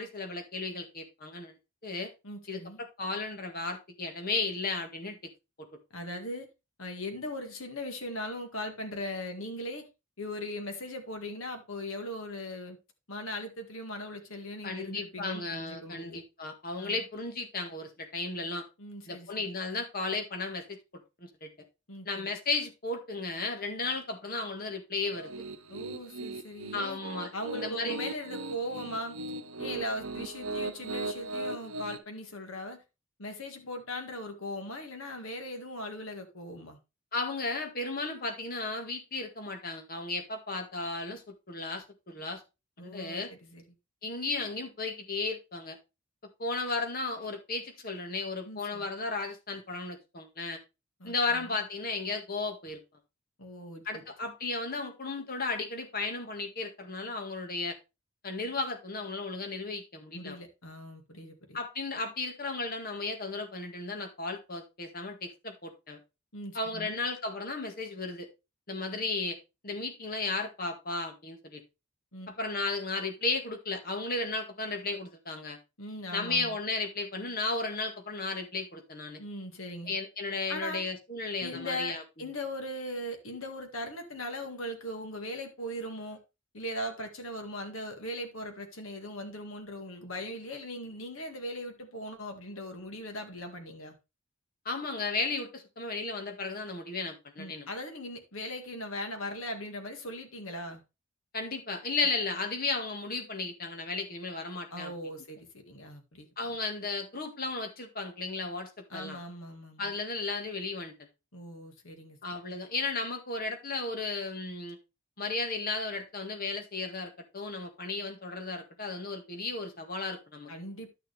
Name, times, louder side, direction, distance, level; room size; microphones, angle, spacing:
voice 1, 0.0-1.5 1.8-2.1 2.5-5.3 5.6-5.7 14.6-18.6 19.1-20.8 21.2-21.5 22.1-25.3 26.7-28.0 37.1-42.4 42.8-43.3 44.0-45.8 46.4-50.6 51.0-52.8 53.9-57.8 58.2-60.4 61.5-66.0 66.5-68.3 68.7-69.4 69.6-71.6 72.3-75.6 76.1-79.2 79.9-82.0 94.7-97.7 101.3-104.9 106.4-109.2 109.8-111.1 112.2-114.8 115.2-120.5, left 3 dB, 40° left, 1.8 m, -34 dB
voice 2, 2.2-2.8 5.9-6.5 6.8-9.9 10.2-12.8 13.1-16.2 16.8-17.0 18.8-19.3 21.9-22.3 25.7-27.0 27.3-29.2 29.6-32.8 33.2-36.8 42.8-43.6 48.5-48.9 51.0-51.6 53.4-54.0 60.1-61.6 66.3-67.0 72.1-72.3 75.8-76.6 79.2-79.9 80.5-80.8 81.4-86.2 86.5-94.0 97.4-100.8 104.7-106.3 108.9-109.9 111.3-112.2 112.5-112.6 120.5-120.9, left 1 dB, 70° left, 1.9 m, -39 dB
Piano, 25.1-32.0, right 2 dB, 65° right, 0.8 m, -38 dB
11.0 x 6.8 x 3.3 m
head